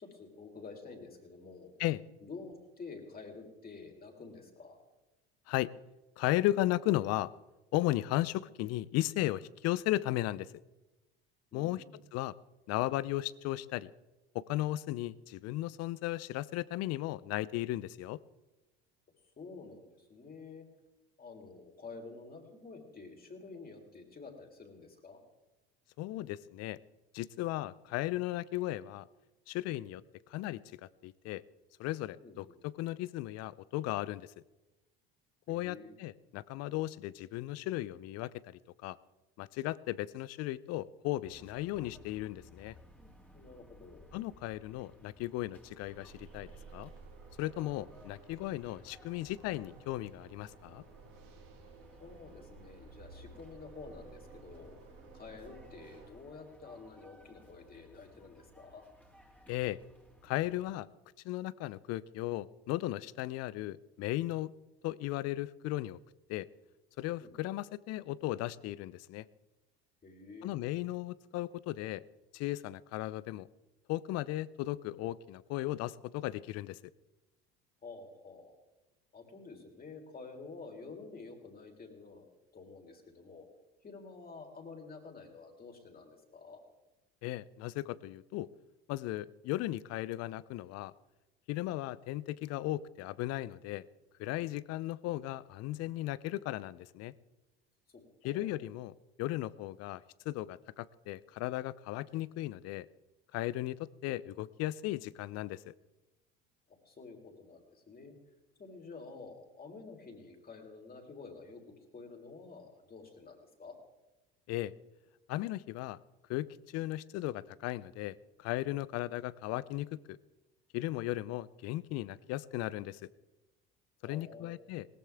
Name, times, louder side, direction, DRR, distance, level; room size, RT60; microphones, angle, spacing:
voice 1, 0.0-1.7 2.2-4.8 11.5-12.0 19.4-20.7 21.2-25.2 32.2-32.6 35.5-35.9 43.3-44.1 52.0-54.8 55.1-58.9 67.2-67.3 70.0-70.5 77.8-78.5 79.1-82.3 82.5-83.5 83.8-86.6 97.9-98.6 106.7-108.1 108.6-111.6 111.9-113.8 124.0-124.7, left 4 dB, 30° left, 2 dB, 4.0 m, -49 dB
voice 2, 6.2-7.3 7.7-10.5 11.5-11.8 12.1-12.3 12.7-13.9 14.3-18.2 26.0-26.8 27.1-29.1 29.5-30.0 30.3-30.6 31.0-31.4 31.8-34.3 35.5-39.0 39.4-42.7 44.1-46.9 47.4-50.8 59.5-59.8 60.2-60.9 61.2-64.5 64.8-66.0 66.3-66.5 67.0-69.3 70.4-72.0 72.3-73.5 73.9-76.8 87.2-88.5 88.9-90.9 91.5-93.8 94.2-97.1 98.2-98.9 99.2-102.9 103.3-105.7 114.5-114.7 115.3-116.0 116.3-120.2 120.7-123.0 124.0-124.9, left 16 dB, 55° left, 20 dB, 0.6 m, -36 dB
sound 1, 41.2-60.7, equal, 5° left, 3.0 m, -59 dB
sound 2, 45.8-56.1, right 4 dB, 85° right, 4.3 m, -55 dB
20.5 x 17.5 x 3.6 m, 1.1 s
hypercardioid pair, 75°, 30 cm